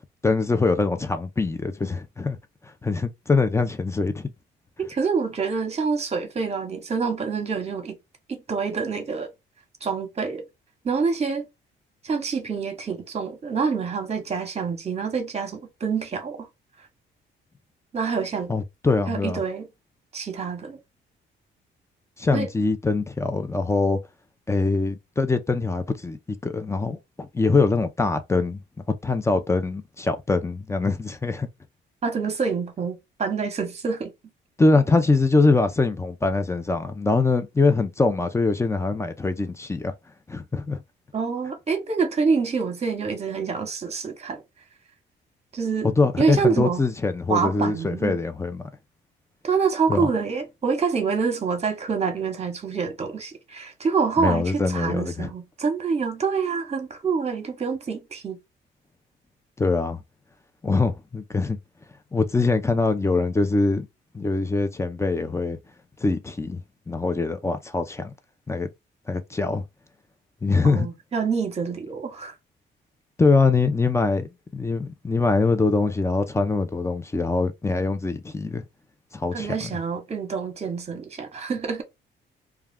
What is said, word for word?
但是会有那种长臂的，就是很真的很像潜水艇。诶可是我觉得像是水费的话，你身上本身就已经有一一堆的那个装备了，然后那些像气瓶也挺重的，然后你们还有再加相机，然后再加什么灯条啊，然后还有像哦，对啊，还有对啊，一堆其他的，所以相机、灯条，然后诶，而且灯条还不止一个，然后也会有那种大灯，然后探照灯、小灯这样子。把整个摄影棚搬在身上。对啊，它其实就是把摄影棚搬在身上啊，然后呢，因为很重嘛，所以有些人还会买推进器啊。哦，诶，那个推进器我之前就一直很想试试看，就是我知道，因为哎，很多像什么之前或滑者是水费的板那种，人会买，对啊，那超对啊，酷的耶！我一开始以为那是什么在柯南里面才出现的东西，结果我后没有，是来去真的查的有这个，时候，真的有，对呀、很酷诶，就不用自己踢。对啊，我跟我之前看到有人就是有一些前辈也会自己提，然后我觉得哇超强的那个那个脚，哦，要逆着流。对啊，你你买你你买那么多东西，然后穿那么多东西，然后你还用自己提的，超那你就强的。想要运动健身一下。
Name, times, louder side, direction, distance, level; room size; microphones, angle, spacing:
voice 1, 0.2-2.4 2.8-4.3 18.5-19.4 22.2-24.0 24.5-28.6 28.9-31.5 34.6-39.9 40.3-40.8 46.0-48.7 49.9-50.1 54.2-55.3 59.6-60.0 60.6-61.6 62.1-63.9 64.1-65.6 66.0-66.6 66.9-68.1 68.5-68.7 69.1-69.6 70.4-70.9 73.2-78.6 79.1-79.7, left 3 dB, 15° left, 0.5 m, -23 dB
voice 2, 4.8-8.0 8.3-9.3 9.8-10.4 10.8-11.5 12.0-16.5 17.9-18.5 19.1-19.7 20.1-20.8 22.3-22.5 32.0-34.1 41.1-44.4 45.5-45.9 46.2-46.8 47.3-48.2 49.4-58.4 70.6-72.3 79.3-81.8, right 5 dB, 35° right, 1.0 m, -26 dB
2.3 x 2.3 x 3.4 m
cardioid pair, 90°, 20 cm